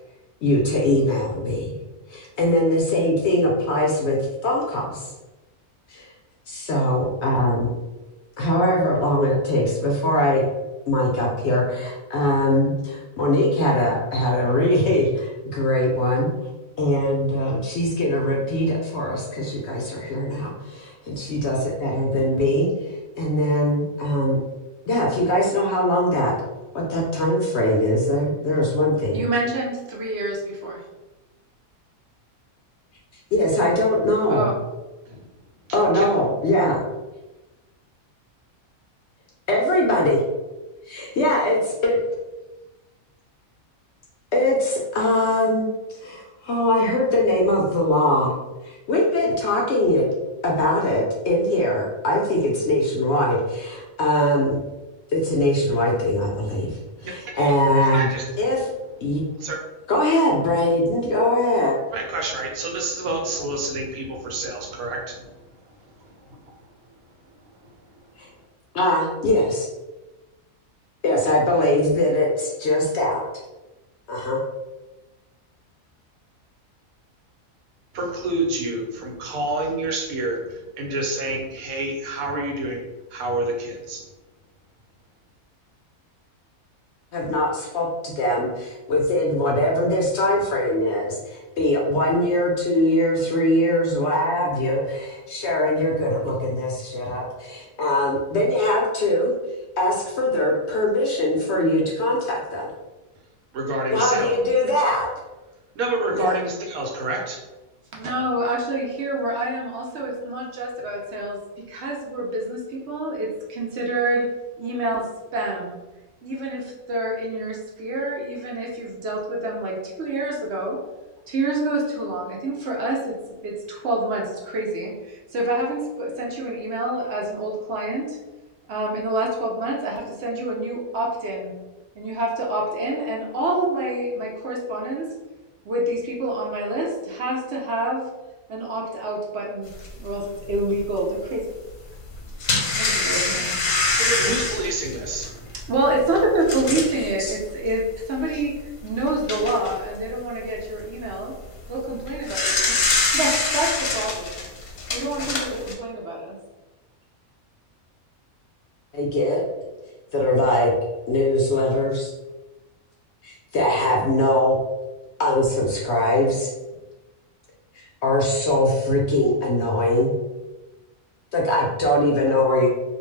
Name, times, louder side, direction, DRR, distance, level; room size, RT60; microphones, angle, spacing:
voice 1, 0.4-1.7 2.1-5.1 5.9-6.1 6.5-7.7 8.4-10.5 10.9-16.3 16.8-24.4 24.9-26.3 26.7-29.2 33.3-34.5 35.7-36.8 39.5-40.2 40.9-41.9 44.3-48.3 48.6-50.0 50.4-54.6 55.1-56.8 57.0-58.1 58.4-58.6 59.0-59.2 59.9-61.8 68.2-68.3 68.7-69.7 71.0-73.2 74.1-74.4 87.1-99.3 99.8-102.7 103.9-105.1 106.2-106.3 146.9-147.3 158.9-159.4 160.1-160.7 161.1-162.1 163.2-164.6 165.2-166.5 168.0-170.1 171.3-172.7, left 1 dB, 65° left, -2 dB, 0.7 m, -21 dB
voice 2, 29.1-30.8 34.3-34.6 107.9-114.3 114.6-115.1 115.3-115.8 116.2-120.8 121.3-128.2 128.7-131.5 132.0-135.1 135.6-138.1 138.5-139.7 140.0-141.5 142.7-143.6 145.7-148.5 148.8-151.3 151.7-152.8 153.1-154.3 154.9-156.4, right 1 dB, 60° right, -2 dB, 0.8 m, -27 dB
voice 3, 57.0-57.5 57.8-58.5 59.4-59.6 61.9-66.7 67.4-67.9 77.9-82.8 83.1-84.0 103.5-104.3 105.7-107.4 143.7-145.5, right 2 dB, 90° right, 0 dB, 1.1 m, -28 dB
sound 1, 139.8-139.9 140.5-140.6 142.1-147.0 147.7-147.8 148.2-148.3 148.9-149.8 151.9-155.7, left 3 dB, 85° left, 1.1 m, -24 dB
2.5 x 2.2 x 3.1 m, 1.1 s
omnidirectional pair, 1.5 m